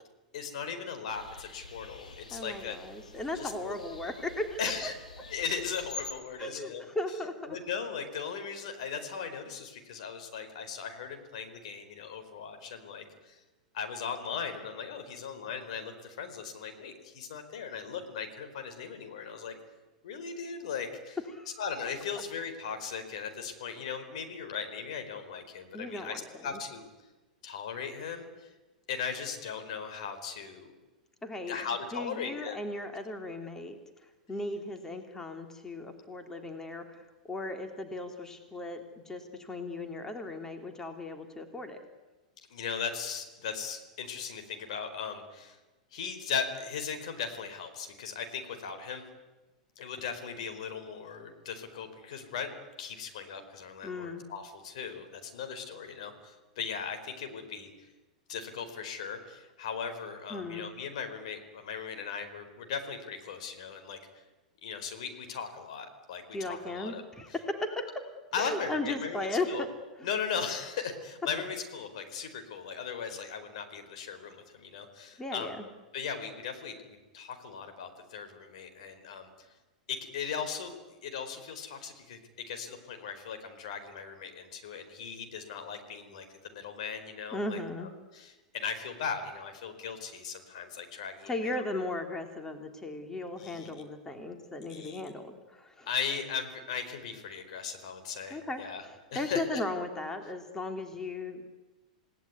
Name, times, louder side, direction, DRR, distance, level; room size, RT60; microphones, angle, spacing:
voice 1, 0.3-2.8 3.3-3.7 4.6-4.9 5.3-6.8 7.5-13.4 13.7-19.5 20.0-21.2 21.6-26.9 27.4-28.5 28.9-30.7 31.5-32.6 42.5-45.6 45.9-49.0 49.8-57.7 58.3-64.2 64.6-67.0 68.3-69.6 70.0-75.5 75.9-79.5 79.9-91.6 93.4-93.8 94.7-95.0 95.9-98.8 99.1-99.6, left 6 dB, 60° left, 6 dB, 4.6 m, -38 dB
sound 1, 1.1-6.1, left 3 dB, 80° left, 3.1 m, -47 dB
voice 2, 2.3-4.9 5.2-5.3 6.4-7.6 21.3-21.6 25.7-26.6 31.2-31.6 31.9-33.8 34.3-41.8 53.8-54.2 60.3-60.7 66.3-67.9 68.4-69.7 75.2-75.6 87.3-87.9 91.3-95.9 98.3-101.4, left 2 dB, 10° left, 5 dB, 3.1 m, -37 dB
28.0 x 18.5 x 9.6 m, 1.2 s
figure-of-eight pair, 95°, 4 cm